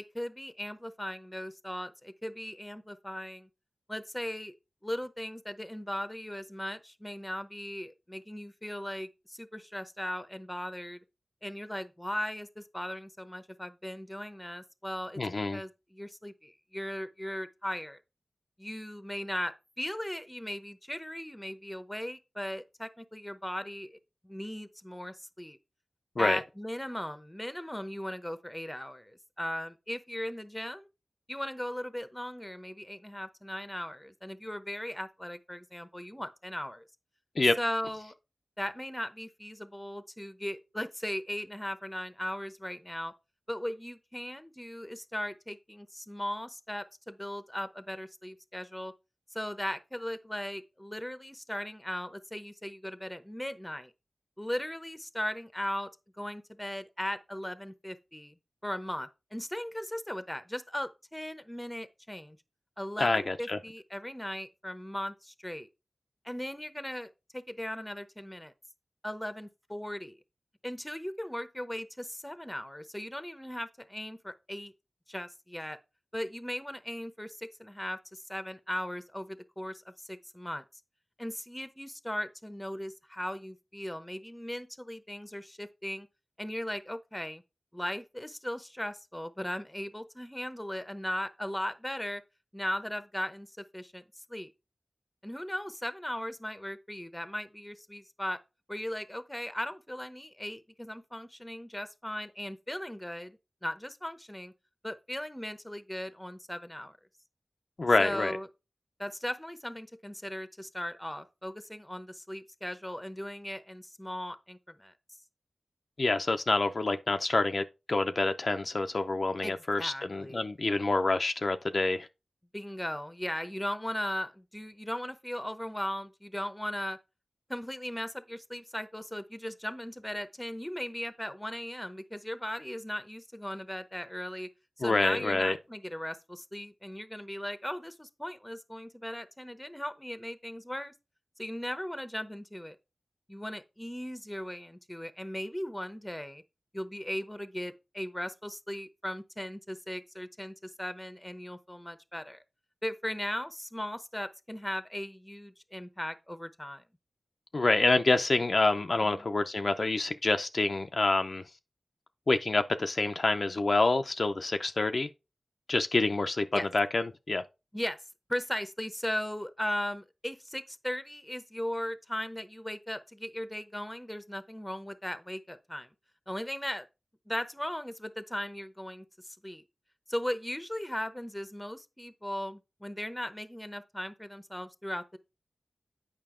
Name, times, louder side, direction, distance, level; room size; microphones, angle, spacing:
voice 1, 0.0-3.5 3.9-4.5 4.8-11.0 11.4-15.2 15.5-18.0 18.6-24.0 24.2-25.6 26.2-30.9 31.3-36.8 37.6-38.1 38.6-43.1 43.5-48.9 49.3-53.9 54.4-55.9 56.2-58.3 58.6-62.4 62.8-65.7 66.2-68.5 69.0-70.2 70.6-74.7 75.1-75.8 76.1-80.6 81.2-86.1 86.4-87.4 87.7-92.2 92.5-94.5 95.2-98.4 98.7-104.5 104.8-107.0 108.0-108.5 109.0-114.9 119.4-120.4 122.5-127.0 127.5-134.5 134.8-140.9 141.4-142.8 143.3-146.4 146.7-152.4 152.8-156.8 159.1-159.3 166.5-166.7 167.7-168.0 168.3-175.9 176.3-176.8 177.3-179.6 180.1-185.2, left 1 dB, 10° left, 0.8 m, -38 dB
voice 2, 15.2-15.6 26.2-26.4 37.4-37.5 63.0-63.6 107.8-108.4 116.0-122.1 134.8-135.6 157.5-161.4 162.3-165.1 165.7-166.4 166.7-167.4, left 3 dB, 60° left, 0.5 m, -27 dB
8.8 x 5.1 x 3.7 m
wide cardioid pair, 70°, 0 cm